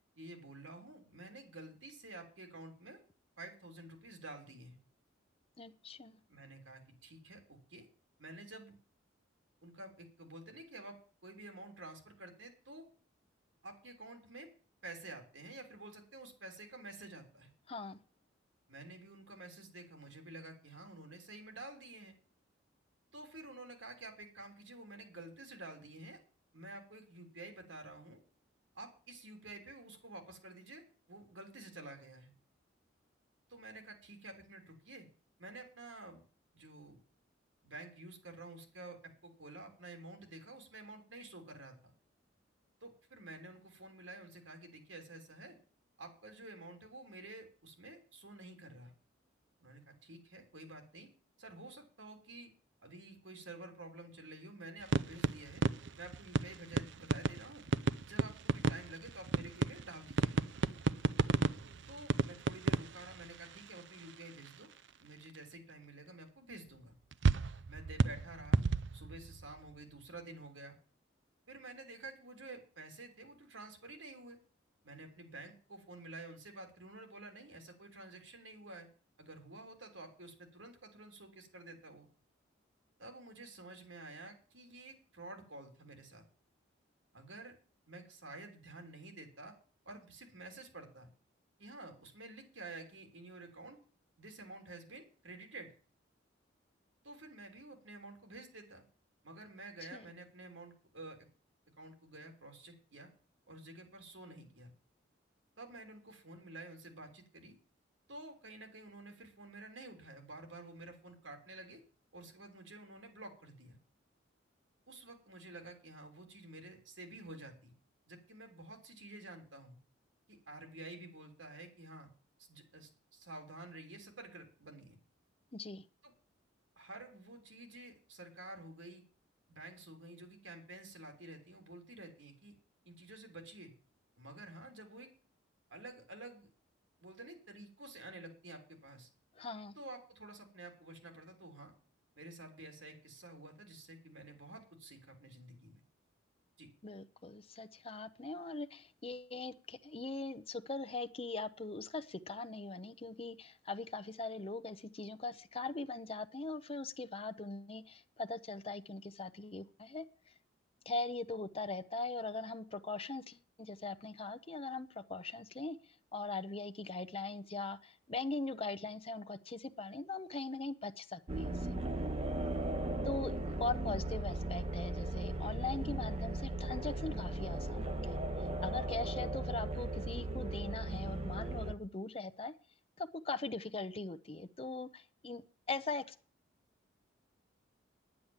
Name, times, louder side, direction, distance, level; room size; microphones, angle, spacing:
voice 1, 0.2-3.0 3.4-4.8 6.3-7.8 8.2-8.8 9.6-12.9 13.6-14.5 14.8-17.5 18.7-22.1 23.1-26.2 26.5-28.2 28.7-30.8 31.1-32.3 33.5-35.1 35.4-36.2 36.5-37.0 37.6-41.7 42.8-45.6 46.0-48.9 49.6-51.1 51.4-52.5 52.8-55.6 56.0-57.7 58.0-60.5 61.9-64.7 65.0-66.9 67.7-68.6 68.9-70.8 71.5-74.4 74.8-78.9 79.2-82.1 83.0-86.2 87.1-87.6 87.9-89.5 89.8-91.1 91.6-93.8 94.2-95.7 97.0-98.8 99.2-101.3 101.8-103.1 103.5-104.7 105.6-107.5 108.1-111.8 112.1-113.8 114.9-117.7 118.1-119.8 120.3-122.1 122.4-125.0 126.0-126.1 126.8-129.0 129.5-132.5 132.8-133.7 134.2-135.1 135.7-136.5 137.0-139.1 139.7-141.7 142.2-145.8 146.6-146.7, right 2 dB, 90° right, 3.5 m, -51 dB
voice 2, 5.6-6.2 17.7-18.0 99.9-100.1 125.5-125.8 139.4-139.7 146.8-160.1 160.9-165.8 166.1-171.8 173.0-173.3 173.6-178.2 178.6-182.5 183.0-186.2, left 3 dB, 30° left, 0.7 m, -41 dB
sound 1, 54.8-64.1 64.4-64.5 67.1-69.7, right 3 dB, 65° right, 0.5 m, -34 dB
sound 2, 171.3-181.7, right 1 dB, 30° right, 0.8 m, -37 dB
10.5 x 9.8 x 7.3 m
head